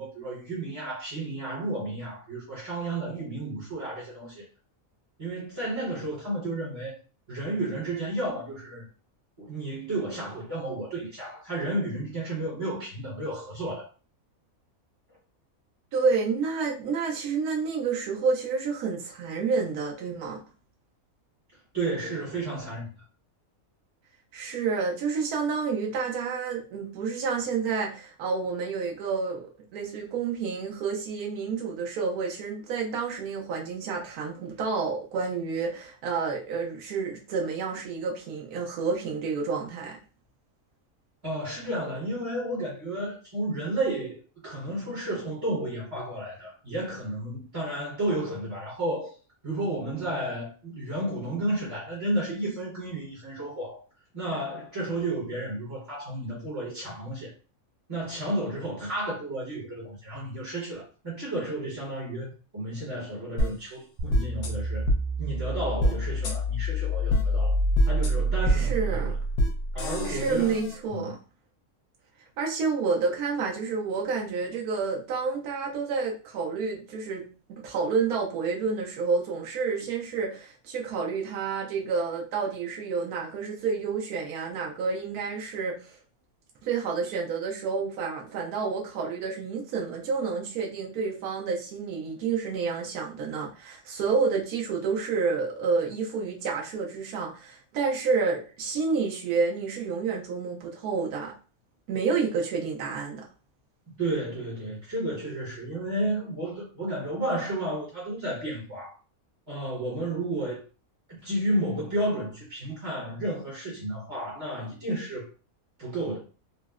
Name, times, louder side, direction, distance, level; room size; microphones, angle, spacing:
voice 1, 0.0-4.5 5.2-7.0 7.3-8.9 9.4-13.9 21.7-22.9 41.2-44.2 44.4-49.1 49.4-53.8 54.1-57.3 57.9-64.9 65.2-67.6 67.9-69.1 69.7-70.6 70.9-71.1 103.9-108.9 109.5-110.6 111.1-115.3 115.8-116.2, right 1 dB, 25° right, 0.9 m, -32 dB
voice 2, 15.9-20.4 24.3-40.0 68.4-69.1 70.0-71.2 72.4-85.9 86.6-101.3 101.9-103.2, right 5 dB, 90° right, 1.1 m, -29 dB
sound 1, 63.4-63.5 64.1-64.5 64.9-65.0 65.8-65.9 66.2-66.4 67.1-67.2 67.7-68.1 68.4-68.6 69.4-69.5 69.8-70.8, equal, 90° left, 1.1 m, -25 dB
sound 2, 64.0-70.2, equal, 70° right, 0.5 m, -28 dB
3.7 x 2.0 x 2.3 m
omnidirectional pair, 1.5 m